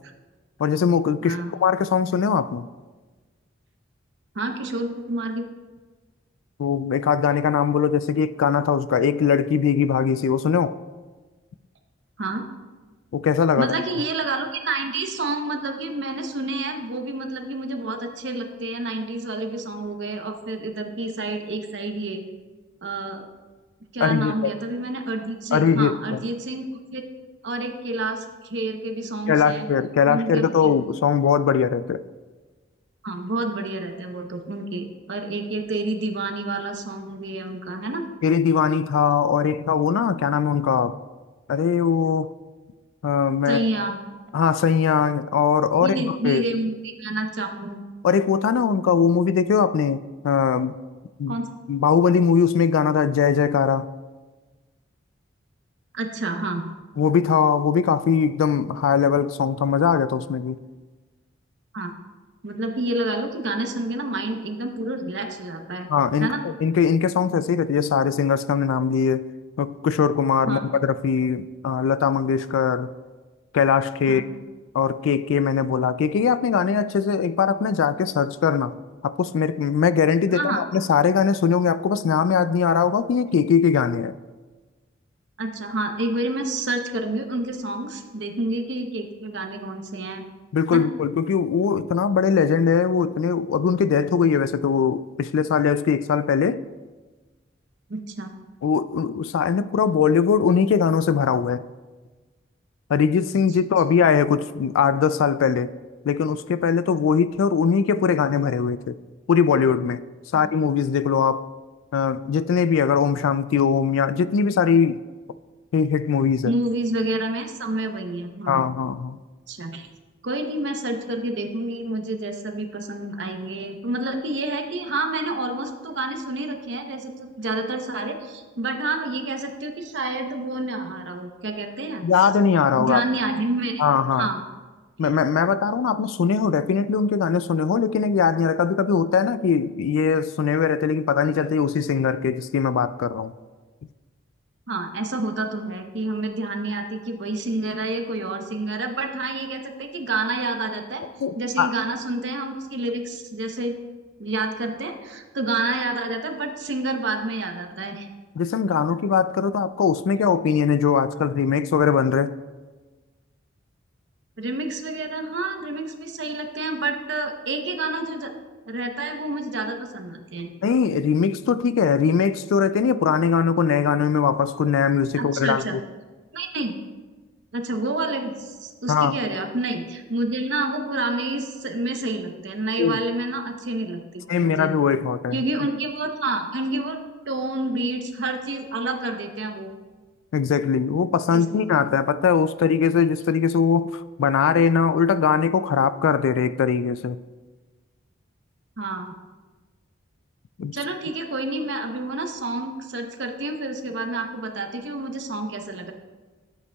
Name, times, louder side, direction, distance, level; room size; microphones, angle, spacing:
voice 1, 0.6-2.7 6.6-10.8 13.1-13.7 24.0-24.5 25.5-26.2 29.3-32.0 38.2-41.0 41.5-42.3 43.0-43.7 44.3-46.5 48.0-50.7 51.2-51.4 51.7-53.9 57.0-60.6 65.9-69.3 69.6-72.9 73.5-74.3 74.7-78.7 79.0-84.1 90.5-96.6 98.6-101.6 102.9-105.7 106.0-109.0 109.3-110.0 110.3-111.5 111.9-115.0 115.7-116.5 118.5-119.2 132.0-133.0 133.8-134.3 135.0-143.3 151.2-151.7 158.4-162.3 170.6-175.8 178.9-179.2 182.8-183.0 184.3-185.4 190.3-197.2 200.6-200.8, left 7 dB, 85° left, 0.3 m, -21 dB
voice 2, 4.3-5.4 12.2-12.5 13.6-22.2 22.8-23.2 23.9-27.0 27.4-29.7 30.1-30.7 33.0-38.0 43.5-44.0 45.8-47.8 51.3-51.5 55.9-56.7 61.7-61.9 62.4-65.9 66.2-66.4 70.5-70.7 74.1-74.3 80.3-80.6 85.4-90.2 90.7-90.9 97.9-98.3 110.3-110.4 116.4-118.6 119.5-119.9 120.2-132.0 132.8-133.7 134.2-134.4 144.7-151.0 151.4-153.7 154.2-158.1 164.4-168.3 168.7-170.5 175.2-175.8 176.3-176.7 177.5-184.7 185.3-187.0 187.3-189.7 191.3-191.4 198.8-199.1 200.7-205.9, right 2 dB, 65° right, 0.8 m, -28 dB
12.5 x 8.1 x 2.3 m
head